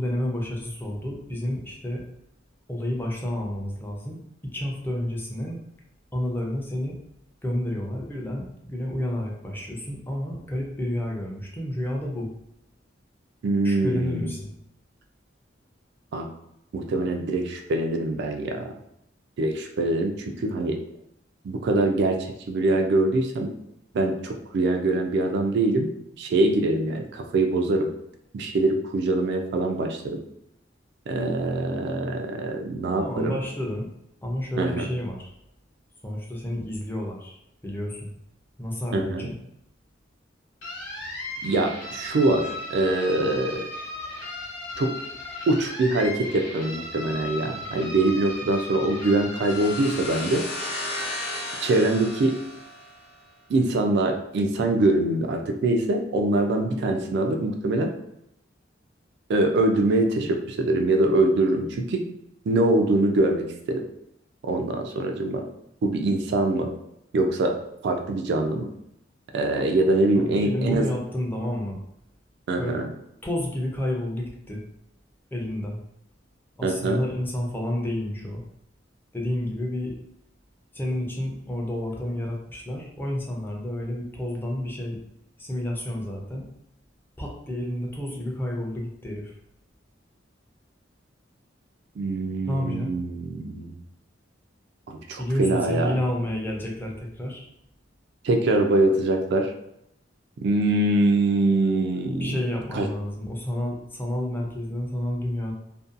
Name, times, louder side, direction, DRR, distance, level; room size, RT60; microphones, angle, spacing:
voice 1, 0.0-2.0 2.7-5.6 6.1-7.0 7.4-12.3 13.6-14.5 33.0-33.9 34.2-35.3 36.0-37.4 37.6-38.1 38.6-39.4 70.1-71.8 72.6-72.8 73.2-74.6 75.3-75.8 76.6-78.4 79.1-80.0 80.7-85.0 85.4-86.5 87.2-89.3 92.4-92.9 95.2-97.5 102.2-105.5, left 1 dB, 10° left, -1 dB, 0.4 m, -30 dB
voice 2, 13.4-14.3 16.1-16.3 16.7-18.7 19.4-20.8 21.4-22.2 22.5-23.5 23.9-25.9 26.2-27.9 28.3-30.2 31.1-33.4 34.6-34.9 38.9-39.3 41.4-43.7 44.8-44.9 45.5-50.4 51.6-52.3 53.5-57.9 59.3-62.0 62.5-63.8 64.4-65.4 65.8-66.7 67.1-67.6 67.8-68.7 69.3-70.9 72.5-72.9 76.6-77.0 92.0-93.8 94.9-95.9 98.2-99.5 100.4-102.3 102.7-102.9, right 2 dB, 65° right, 4 dB, 0.3 m, -23 dB
sound 1, 40.6-50.2, left 1 dB, 80° left, 0.9 m, -36 dB
sound 2, 49.4-53.2, left 1 dB, 65° left, 0.5 m, -34 dB
2.6 x 2.2 x 2.4 m, 0.79 s
head